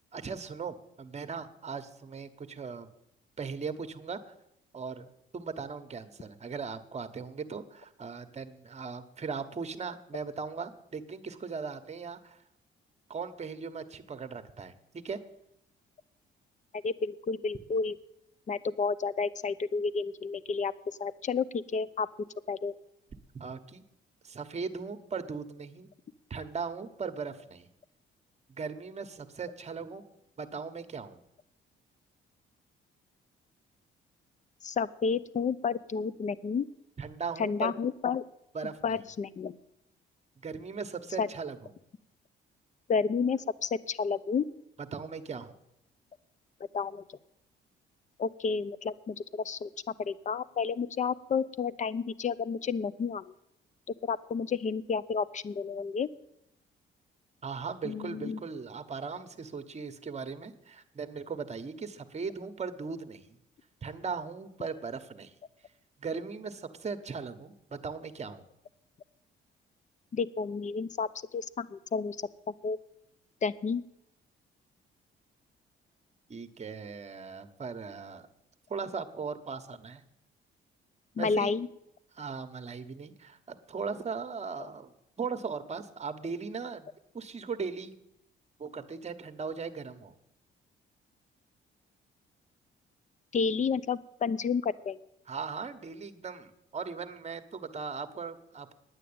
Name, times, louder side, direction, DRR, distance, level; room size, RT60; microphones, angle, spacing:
voice 1, 0.1-2.9 3.4-4.3 4.7-5.1 5.3-12.4 13.1-15.2 23.3-23.8 24.2-25.9 26.3-27.7 28.6-30.0 30.4-31.2 37.0-37.7 38.5-39.0 40.4-41.7 44.9-45.5 57.4-63.4 63.8-65.3 66.0-68.4 76.3-78.3 78.7-80.0 81.2-81.6 82.1-84.9 85.2-86.9 87.1-88.0 88.6-90.1 95.3-98.8, right 5 dB, 35° right, 9 dB, 1.2 m, -38 dB
voice 2, 16.7-17.9 18.5-22.1 22.5-22.7 34.6-36.7 37.4-38.2 38.8-39.6 41.2-41.3 42.9-44.5 46.7-47.0 48.2-49.7 50.0-53.2 54.0-56.1 57.8-58.4 70.1-72.3 72.6-72.8 73.4-73.8 81.2-81.7 93.3-95.0, left 5 dB, 40° left, 18 dB, 0.6 m, -31 dB
9.8 x 9.2 x 8.7 m, 0.81 s
cardioid pair, 90°, 20 cm